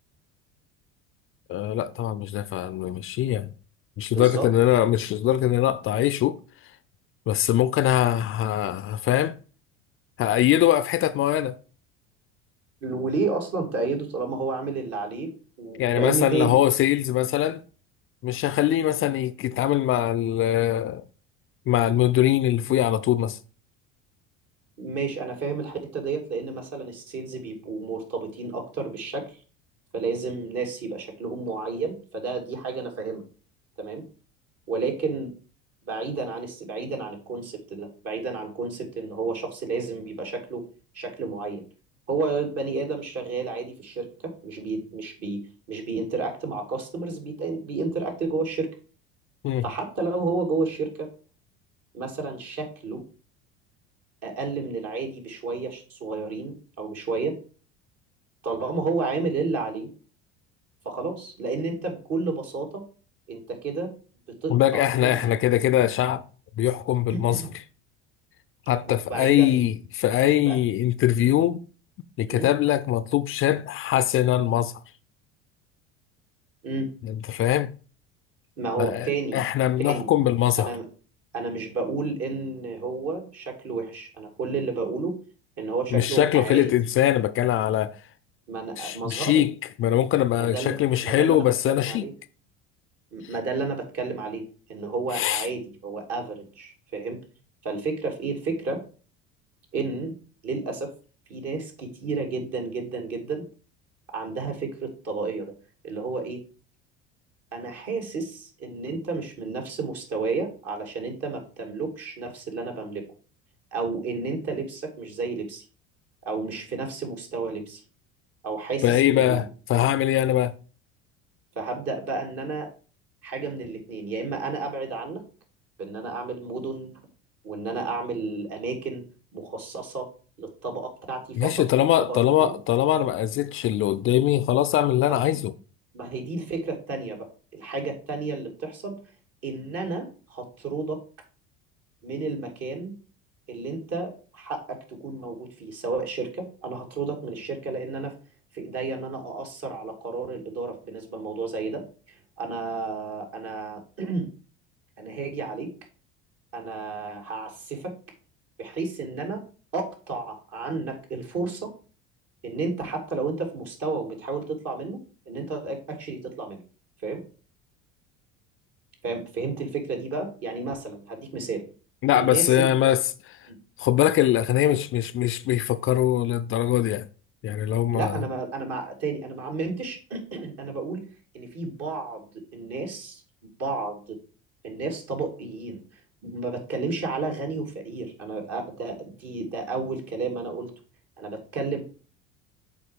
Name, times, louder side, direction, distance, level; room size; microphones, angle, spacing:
voice 1, 1.5-3.5 4.0-6.4 7.3-9.3 10.2-11.6 15.8-17.6 18.2-21.0 21.7-23.4 49.4-49.6 64.5-66.2 66.6-67.4 68.7-71.6 72.2-74.7 77.0-77.7 78.8-80.7 85.9-88.0 88.8-89.5 89.8-92.1 95.1-95.4 118.8-120.5 131.4-135.5 172.0-173.4 173.8-177.1 177.4-178.2, left 12 dB, 45° left, 0.5 m, -22 dB
voice 2, 4.1-4.5 12.8-15.3 15.6-16.6 19.0-19.1 24.8-29.4 29.9-33.2 33.8-34.0 34.7-35.3 35.9-40.6 40.9-41.6 42.1-45.4 45.7-48.7 49.6-51.1 51.9-53.0 54.2-57.4 58.4-59.9 60.8-62.8 63.3-63.9 64.4-65.1 67.1-67.5 68.9-69.6 70.4-70.6 71.2-71.3 72.3-72.5 76.6-76.9 78.6-79.4 79.8-80.1 80.6-80.8 81.3-85.1 85.6-86.7 88.5-89.4 90.3-90.8 91.0-92.1 93.1-94.4 94.7-97.2 97.6-98.8 99.7-100.1 100.4-100.9 101.3-103.5 104.1-105.5 105.8-106.4 107.5-113.0 113.7-115.6 116.2-117.8 118.4-119.4 121.6-122.7 123.2-125.2 125.8-126.9 127.4-129.0 129.3-130.1 130.4-131.5 132.0-132.6 135.1-135.4 135.9-137.3 137.5-139.0 139.4-141.0 142.0-142.9 143.5-148.1 148.5-151.9 152.4-154.3 155.0-155.7 156.5-157.9 158.6-159.4 159.7-161.7 162.4-165.0 165.3-166.6 167.0-167.2 169.0-171.6 172.1-172.7 173.5-173.6 177.9-181.0 181.3-183.2 183.6-184.2 184.6-185.8 186.2-190.7 191.2-191.8, right 4 dB, 50° right, 2.6 m, -31 dB
7.2 x 4.5 x 5.0 m
hypercardioid pair, 80°, 30 cm